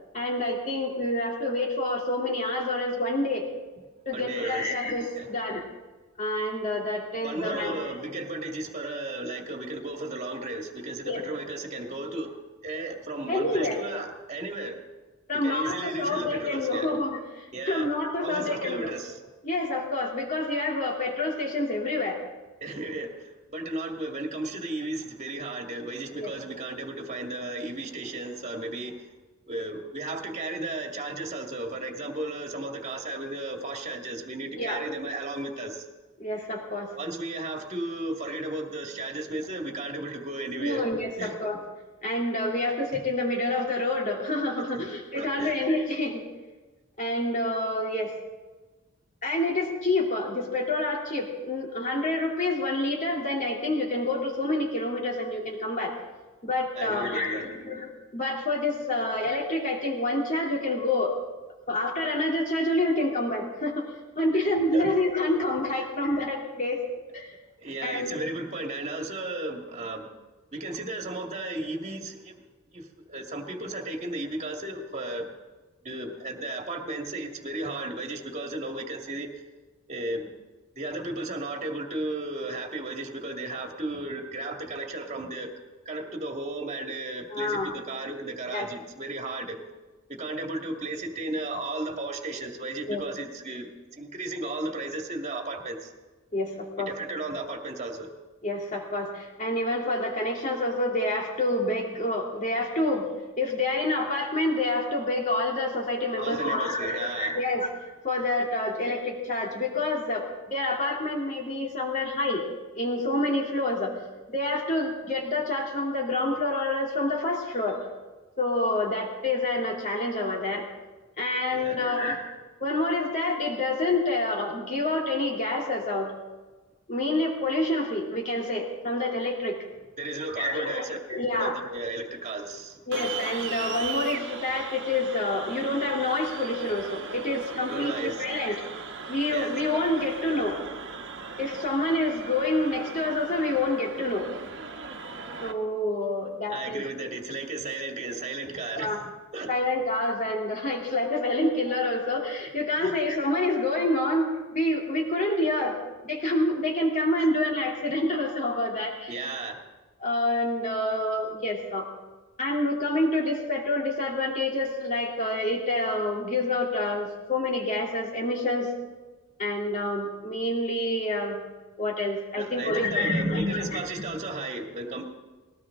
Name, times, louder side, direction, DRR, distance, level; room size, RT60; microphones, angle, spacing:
voice 1, 0.1-3.5 4.0-5.7 6.2-7.9 11.0-11.2 13.3-13.8 15.3-18.9 19.4-22.2 26.1-26.3 34.6-34.8 36.2-36.9 40.6-41.6 42.0-46.2 47.0-48.1 49.2-55.9 56.4-61.1 61.7-63.8 64.1-66.8 67.1-67.3 67.8-68.2 87.3-87.7 88.5-88.7 92.9-93.0 96.3-96.9 98.4-103.1 103.4-107.7 108.0-112.5 112.7-113.9 114.3-117.8 118.4-120.7 121.2-122.2 122.6-126.1 126.9-129.6 130.4-131.5 132.9-138.6 139.1-140.6 141.4-144.3 145.4-146.9 148.7-149.0 149.5-155.8 156.0-159.2 160.0-161.9 162.4-168.7 169.4-171.4 171.8-174.1, left 2 dB, 40° left, -1 dB, 3.1 m, -27 dB
voice 2, 4.1-4.8 5.2-5.3 7.2-12.3 12.6-14.8 15.4-16.9 17.5-17.9 18.2-19.2 22.6-29.0 29.5-35.9 37.0-40.8 41.2-41.3 44.7-44.8 45.1-45.6 56.7-57.5 64.7-64.9 65.8-65.9 67.6-70.1 70.5-72.5 72.7-75.3 75.8-79.3 79.9-80.3 80.8-85.5 85.9-89.6 90.1-95.9 96.9-98.1 106.2-107.3 121.5-121.8 130.0-133.1 137.7-138.2 139.3-139.6 146.5-149.0 149.3-149.5 152.8-152.9 159.1-159.7 172.4-175.1, right 2 dB, 35° right, 3 dB, 2.0 m, -34 dB
sound 1, 132.9-145.5, right 5 dB, 60° right, 1.4 m, -38 dB
19.5 x 19.0 x 3.8 m, 1.2 s
head